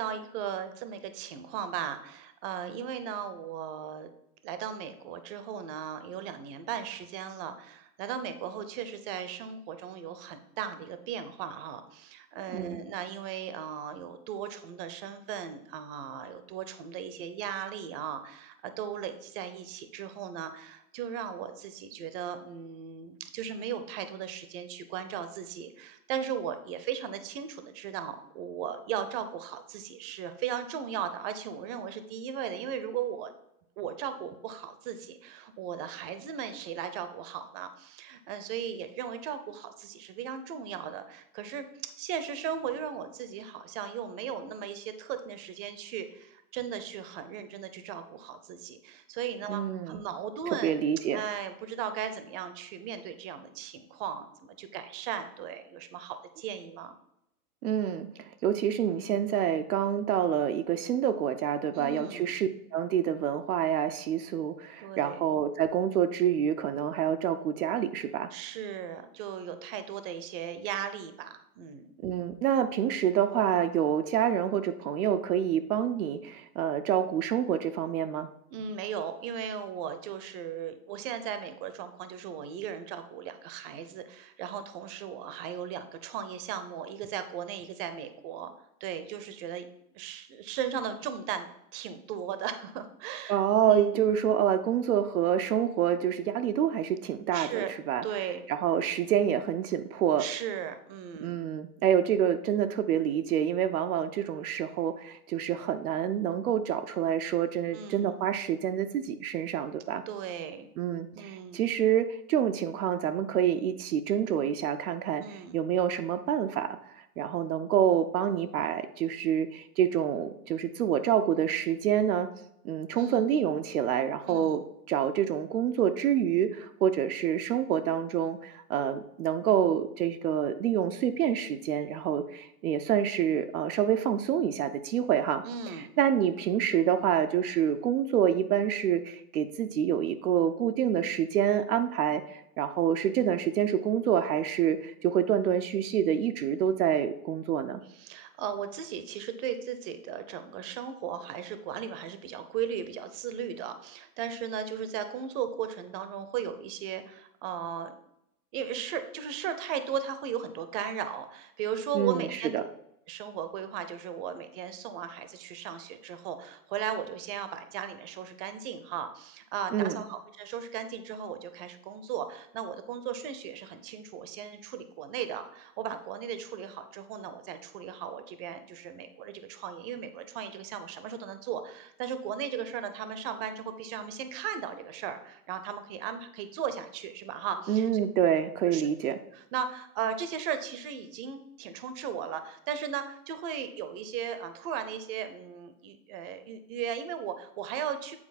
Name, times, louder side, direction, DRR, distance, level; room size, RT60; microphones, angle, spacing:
voice 1, 0.0-4.1 4.4-33.3 33.8-41.6 42.0-50.7 51.1-56.9 61.7-62.4 64.8-65.2 68.3-71.9 78.5-88.5 88.8-89.7 89.9-94.1 97.3-97.7 98.0-98.4 100.2-101.4 107.7-108.2 110.1-110.7 111.1-111.6 115.2-115.6 122.9-123.3 124.3-124.6 135.4-135.9 147.9-157.9 158.5-162.7 163.1-188.0 188.7-188.8 189.3-198.2, right 8 dB, 40° right, 10 dB, 0.8 m, -37 dB
voice 2, 49.5-50.0 50.6-51.2 57.6-58.1 58.4-68.3 72.0-78.3 93.3-98.0 98.5-100.3 101.2-110.0 110.8-116.8 117.2-122.3 122.6-135.4 135.8-147.8 161.9-162.3 162.5-162.6 169.7-170.0 187.7-189.2, right 9 dB, 75° right, 7 dB, 0.7 m, -27 dB
8.7 x 4.3 x 4.1 m, 0.79 s
hypercardioid pair, 130°, 45 cm